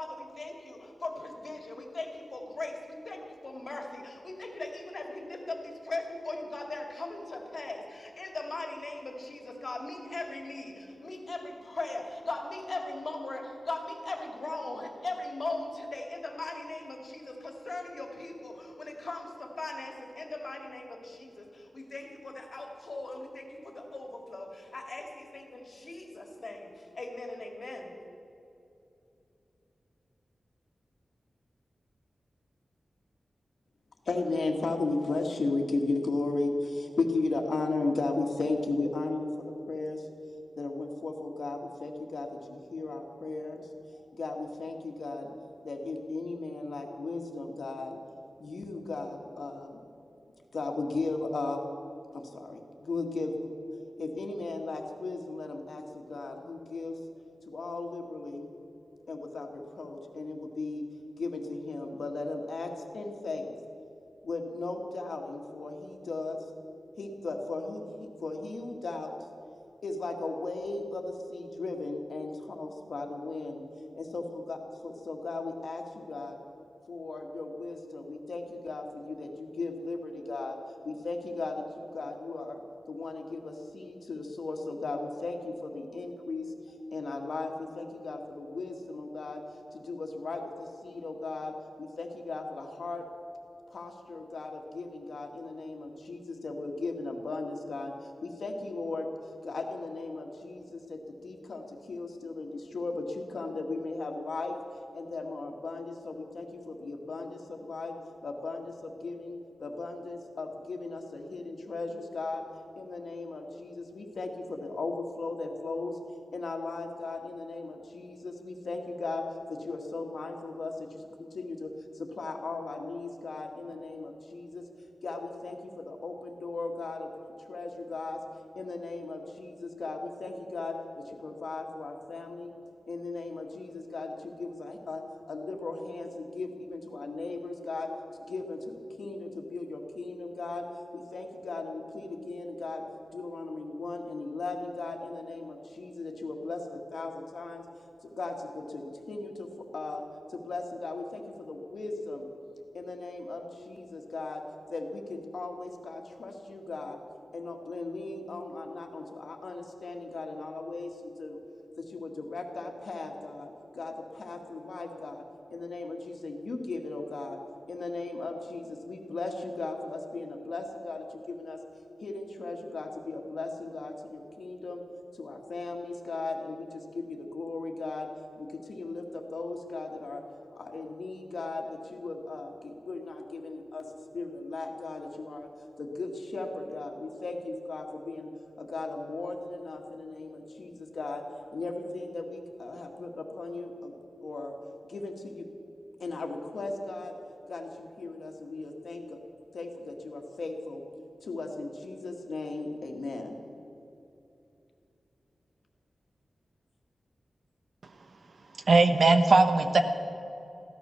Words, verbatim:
Father, we thank you for provision. We thank you for grace. We thank you for mercy. We thank you that even as we lift up these prayers before you, God, they are coming to pass. In the mighty name of Jesus, God, meet every need. Meet every prayer. God, meet every murmur. God, meet every groan, every moan today. In the mighty name of Jesus, concerning your people when it comes to finances. In the mighty name of Jesus, we thank you for the outpour and we thank you for the overflow. I ask these things in Jesus' name. Amen and amen. Amen. Father, we bless you. We give you the glory. We give you the honor. And God, we thank you. We honor you for the prayers that have went forth, oh God. We thank you, God, that you hear our prayers. God, we thank you, God, that if any man lack wisdom, God, you, God, uh, God, will give, uh, I'm sorry, will give, if any man lacks wisdom, let him ask of God, who gives to all liberally and without reproach, and it will be given to him. But let him ask in faith, with no doubting, for he does, he for he, for he who doubts is like a wave of the sea driven and tossed by the wind. And so, for God, so, so God, we ask you, God, for your wisdom. We thank you, God, for you that you give liberty, God. We thank you, God, that you, God, you are the one that give us seed to the source. So, God, we thank you for the increase in our life. We thank you, God, for the wisdom, oh God, to do what's right with the seed, oh God. We thank you, God, for the heart posture, God, of giving, God, in the name of Jesus, that we're given abundance, God. We thank you, Lord, God, in the name of Jesus, that the thief comes to kill, steal, and destroy, but you come that we may have life and that more abundance. So we thank you for the abundance of life, the abundance of giving, the abundance of giving us the hidden treasures, God, in the name of Jesus. We thank you for the overflow that flows in our life, God, in the name of Jesus. We thank you, God, that you are so mindful of us, that you continue to supply all our needs, God, in the name of Jesus. God, we thank you for the open door, God, of treasure, God, in the name of Jesus, God. We thank you, God, that you provide for our family. In the name of Jesus, God, that you give us a, a, a liberal hand to give even to our neighbors, God, to give into the kingdom, to build your kingdom, God. We thank you, God, and we plead again, God, Deuteronomy one and eleven, God, in the name of Jesus, that you are blessed a thousand times, to, God, to, to continue to, uh, to bless them, God. We thank you for the wisdom in the name of Jesus, God, that we can always, God, trust you, God, and lean on, not onto our understanding, God, in all our ways, to, that you would direct our path, God, God, the path through life, God, in the name of Jesus, that you give it, oh God, in the name of Jesus. We bless you, God, for us being a blessing, God, that you've given us hidden treasure, God, to be a blessing, God, to your kingdom, to our families, God, and we just give you the glory, God. We continue to lift up those, God, that are, are in need, God, that you would, uh, we're not giving us a spirit of lack, God, that you are the good shepherd, God. We thank you, God, for being a God of more than enough in the name of Jesus, God, and everything that we uh, have put upon you or given to you in our request, God, God, that you hear us, and we are thankful, thankful that you are faithful to us. In Jesus' name, amen. Amen. Father, we thank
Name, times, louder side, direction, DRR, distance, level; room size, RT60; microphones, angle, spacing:
voice 1, 0.0-27.9, left 2 dB, 45° left, 2 dB, 2.4 m, -39 dB
voice 2, 34.1-40.1 40.6-45.3 45.6-48.0 48.4-49.8 50.5-51.6 52.1-53.5 54.0-57.0 57.5-58.5 59.1-60.8 61.2-63.5 64.2-66.4 67.0-69.2 69.8-73.6 73.9-74.6 74.8-76.4 76.9-80.6 80.8-82.6 82.9-89.4 89.7-93.0 93.7-99.1 99.4-104.6 104.9-107.9 108.2-112.4 112.8-116.0 116.3-124.7 125.0-127.1 127.5-128.2 128.6-132.5 132.9-137.9 138.2-140.7 140.9-142.8 143.1-147.7 148.0-150.0 150.3-152.3 152.7-154.4 154.7-157.0 157.3-161.4 161.8-167.4 167.7-171.6 172.0-174.8 175.1-178.1 178.4-180.2 180.5-183.9 184.1-185.5 185.8-188.3 188.6-191.2 191.5-193.9 194.2-194.5 194.8-195.4 196.0-197.2 197.5-199.2 199.5-200.8 201.2-203.4, left 3 dB, 70° left, 2 dB, 1.9 m, -36 dB
voice 3, 208.7-209.8, right 3 dB, 60° right, 8 dB, 1.2 m, -20 dB
15.5 x 13.0 x 6.9 m, 2.8 s
wide cardioid pair, 140°, 0 cm